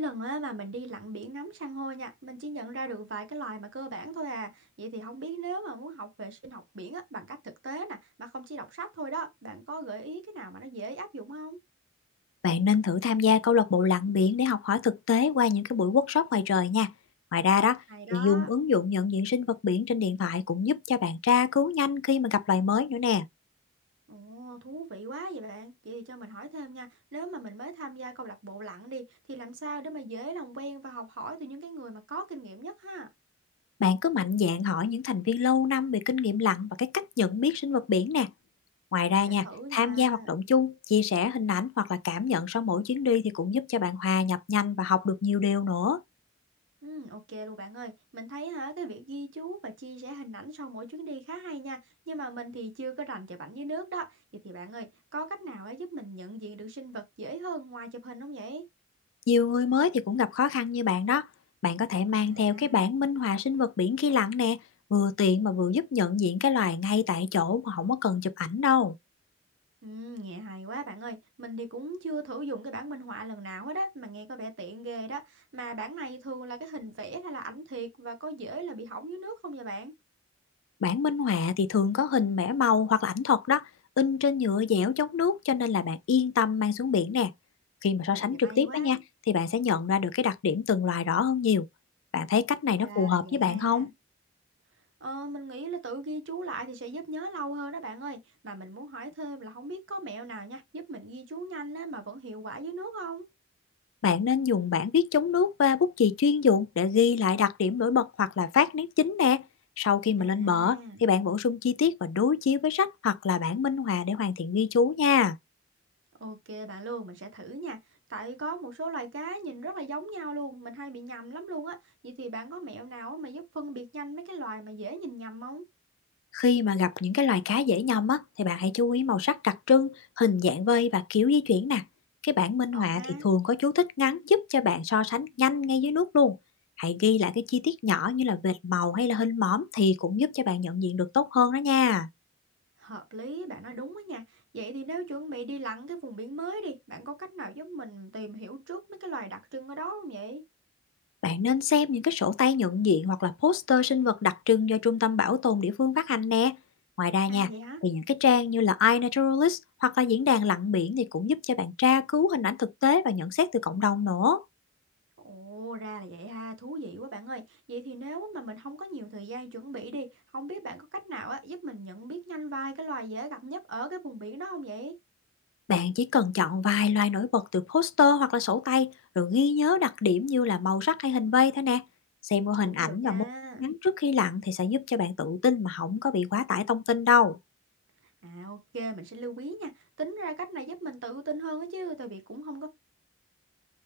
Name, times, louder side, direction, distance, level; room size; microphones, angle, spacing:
voice 1, 0.0-11.6 17.9-18.5 24.1-33.1 39.1-40.3 46.8-51.8 52.1-58.7 62.2-62.9 69.8-79.9 88.1-89.0 92.8-93.9 95.0-103.3 110.2-111.1 116.2-117.8 118.1-121.8 122.0-125.6 132.7-133.3 142.8-150.5 157.3-157.8 165.2-175.0 182.6-183.7 188.2-192.7, right 2 dB, 75° right, 0.8 m, -38 dB
voice 2, 12.4-16.9 17.3-17.8 18.1-23.3 33.8-38.3 38.9-39.5 39.7-46.0 59.3-61.3 61.6-64.6 64.9-69.0 80.8-83.6 84.0-87.3 87.8-89.0 89.3-91.7 92.1-93.9 104.0-109.4 109.8-115.4 126.3-131.8 132.2-136.4 136.8-142.1 151.2-156.6 157.0-157.5 157.8-164.4 175.7-181.8 182.2-183.2 183.6-187.4, left 6 dB, 90° left, 0.4 m, -25 dB
3.3 x 2.9 x 3.2 m
head